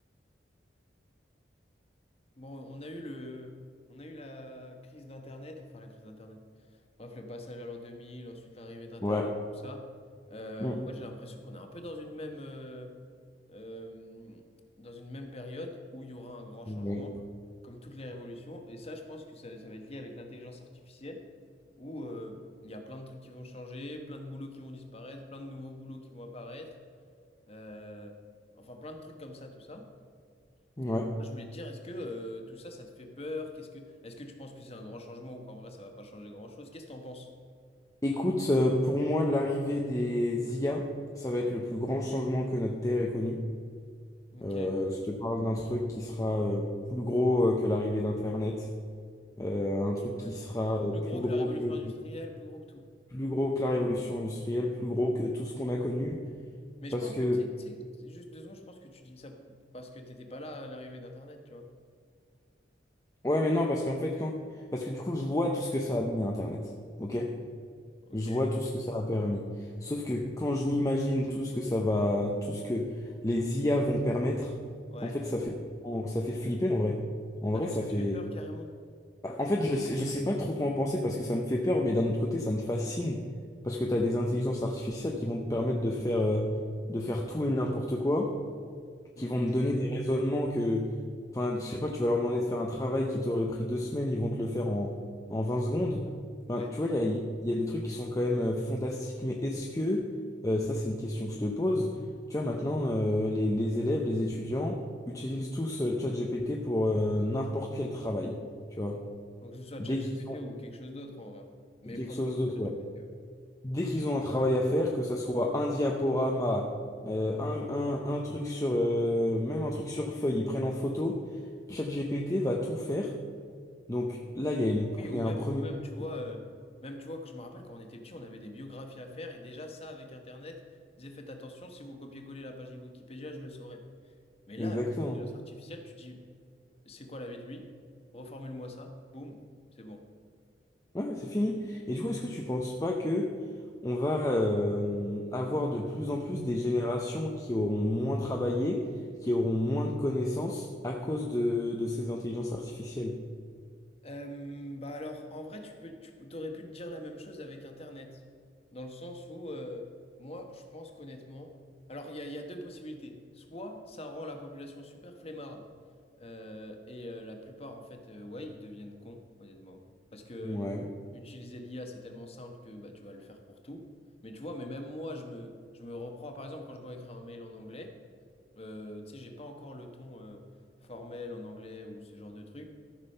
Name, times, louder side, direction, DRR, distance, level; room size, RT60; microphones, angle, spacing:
voice 1, 2.4-3.5 3.9-9.2 9.6-9.9 10.3-12.9 13.5-14.5 14.8-17.1 17.6-21.2 21.8-26.8 27.5-28.1 28.5-29.9 31.2-37.3 44.3-44.7 50.1-50.4 50.9-52.9 56.8-61.7 68.0-68.4 74.9-75.2 77.5-78.7 89.1-89.4 96.5-96.7 109.4-111.5 111.8-112.4 112.6-113.1 125.0-126.4 126.8-130.6 131.0-134.1 134.5-134.8 135.1-136.2 136.8-137.7 138.1-139.4 139.7-140.1 154.0-158.2 158.7-159.9 160.2-161.5 161.9-165.7 166.2-169.8 170.1-170.6 171.1-173.9 174.2-177.9 178.5-180.4 180.8-182.6, left 1 dB, 35° left, 4 dB, 1.2 m, -43 dB
voice 2, 9.0-9.3 10.6-10.8 16.7-17.1 30.8-31.2 38.0-40.9 41.1-43.5 44.4-48.7 49.4-51.9 53.1-56.3 56.9-57.4 63.2-64.4 64.7-66.7 67.0-67.4 68.1-74.5 75.0-75.5 75.8-77.0 77.4-78.2 79.2-83.2 83.6-86.5 86.9-88.4 89.2-90.9 91.3-95.0 95.3-96.1 96.5-100.1 100.4-102.0 102.3-108.4 108.8-109.1 109.8-110.4 111.9-112.8 113.6-116.8 117.0-121.2 121.7-123.1 123.9-125.6 134.6-135.2 140.9-143.3 143.8-148.9 149.2-153.2 170.4-170.8, left 1 dB, 20° left, 0 dB, 0.6 m, -29 dB
13.5 x 6.2 x 5.5 m, 2.2 s
head